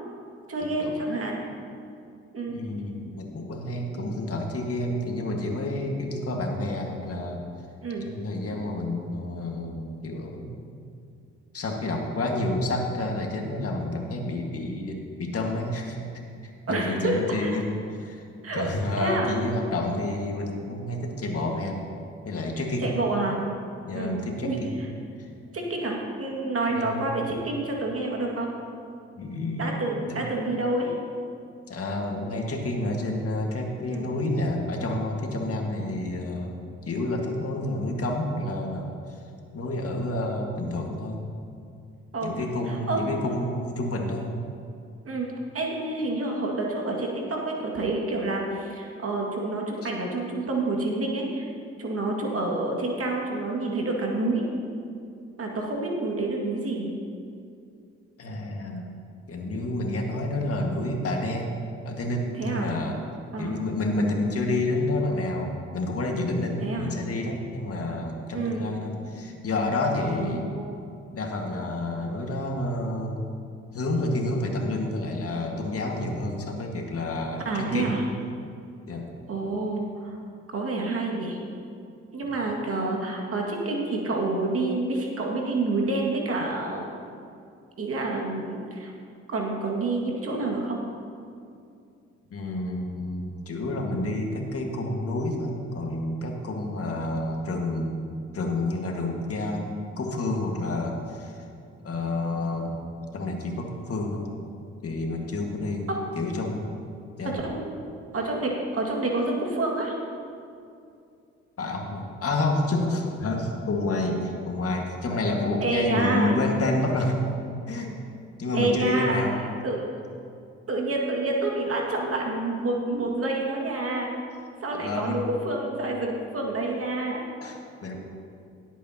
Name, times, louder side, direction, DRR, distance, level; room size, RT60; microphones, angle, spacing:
voice 1, 0.5-1.4 2.3-2.5 7.8-8.1 16.7-17.6 18.4-18.6 19.0-19.3 22.8-23.4 23.9-24.1 24.4-24.9 25.5-28.5 29.6-30.9 33.9-34.1 42.1-42.3 42.7-43.0 45.1-45.3 45.5-51.5 51.8-54.4 55.4-56.9 62.3-62.7 63.3-63.5 66.6-66.9 68.3-68.8 70.2-70.8 77.5-78.0 79.3-80.2 80.5-81.4 82.1-86.9 87.8-88.9 89.3-90.8 105.9-106.0 107.2-107.7 108.1-109.9 115.6-116.3 118.5-119.9 120.7-124.3 124.6-127.2, right 2 dB, 50° right, -1 dB, 2.1 m, -28 dB
voice 2, 2.5-7.4 8.1-10.5 11.5-16.0 16.7-18.2 18.5-21.9 22.2-22.9 23.9-24.8 25.2-25.3 26.7-27.2 29.2-29.8 30.1-30.2 31.7-36.5 36.9-38.9 39.5-41.2 42.2-44.3 49.8-49.9 58.2-58.9 59.3-61.5 61.8-63.0 63.4-70.4 71.1-73.2 73.7-77.9 78.9-79.1 92.3-101.4 101.8-102.8 103.1-104.3 104.8-105.9 106.2-106.6 107.2-107.4 111.6-117.2 117.7-117.9 118.4-119.4 124.7-125.3 127.4-128.0, left 2 dB, 50° left, 1 dB, 1.9 m, -29 dB
17.5 x 8.3 x 2.9 m, 2.5 s
supercardioid pair, 55°, 29 cm